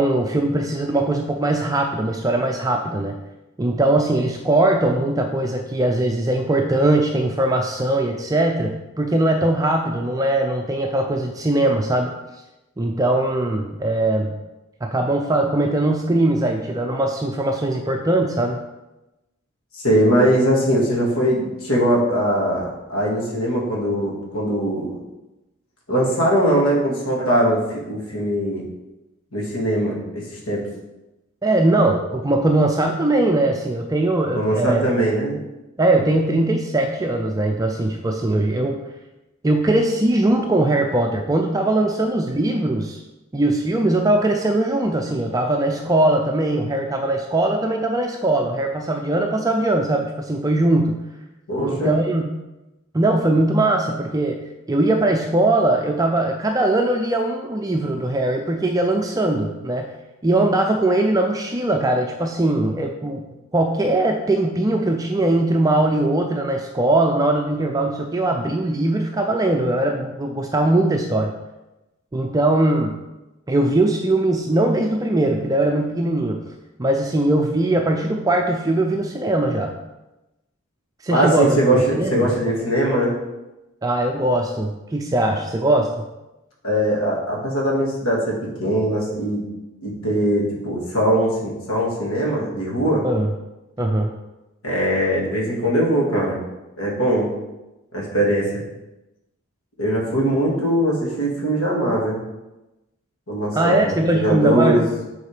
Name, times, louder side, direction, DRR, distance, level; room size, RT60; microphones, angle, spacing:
voice 1, 0.0-3.2 3.6-12.1 12.8-14.3 14.8-18.6 31.4-34.8 35.8-38.8 39.4-43.0 43.3-50.9 51.6-52.3 52.9-54.4 54.7-59.9 60.2-63.3 63.5-71.3 72.1-72.9 73.5-76.4 76.8-79.7 81.0-82.3 83.8-86.0 93.0-93.3 93.8-94.1 103.5-104.9, right 1 dB, 15° right, 3 dB, 0.4 m, -20 dB
voice 2, 19.7-24.9 25.9-28.7 29.3-30.6 34.3-35.4 51.5-52.0 81.1-83.1 86.6-89.4 89.8-93.0 94.6-96.4 96.8-97.3 97.9-98.6 99.8-102.2 103.3-104.8, right 1 dB, 75° left, -3 dB, 2.3 m, -21 dB
8.3 x 4.2 x 4.9 m, 1.0 s
head